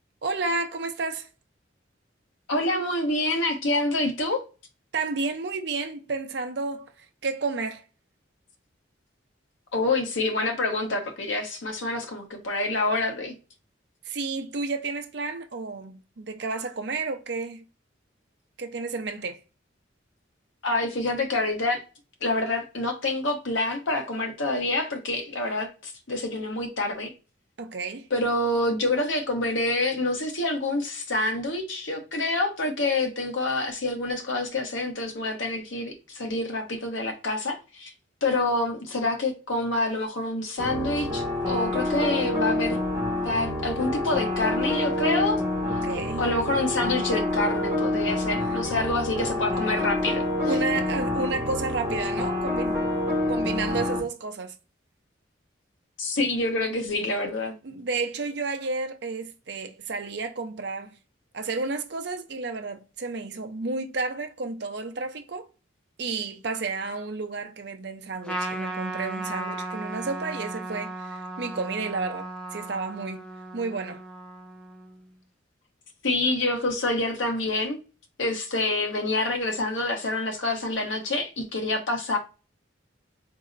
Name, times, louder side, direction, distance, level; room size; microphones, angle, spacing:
voice 1, 0.2-1.3 4.9-7.8 14.1-17.6 18.6-19.4 27.6-28.1 45.8-46.2 50.4-52.8 53.3-54.5 57.6-60.9 61.3-65.5 66.0-73.2 73.5-74.0, right 3 dB, 60° right, 0.6 m, -31 dB
voice 2, 2.5-4.4 9.7-13.3 20.6-21.8 22.2-27.1 28.1-37.9 38.2-42.8 43.2-45.4 46.2-50.5 56.0-57.5 76.0-77.8 78.2-82.2, left 2 dB, 80° left, 0.9 m, -27 dB
sound 1, 40.6-54.0, left 2 dB, 15° right, 1.5 m, -27 dB
Trumpet, 68.3-75.0, right 2 dB, 5° left, 0.4 m, -36 dB
4.0 x 2.7 x 2.5 m
head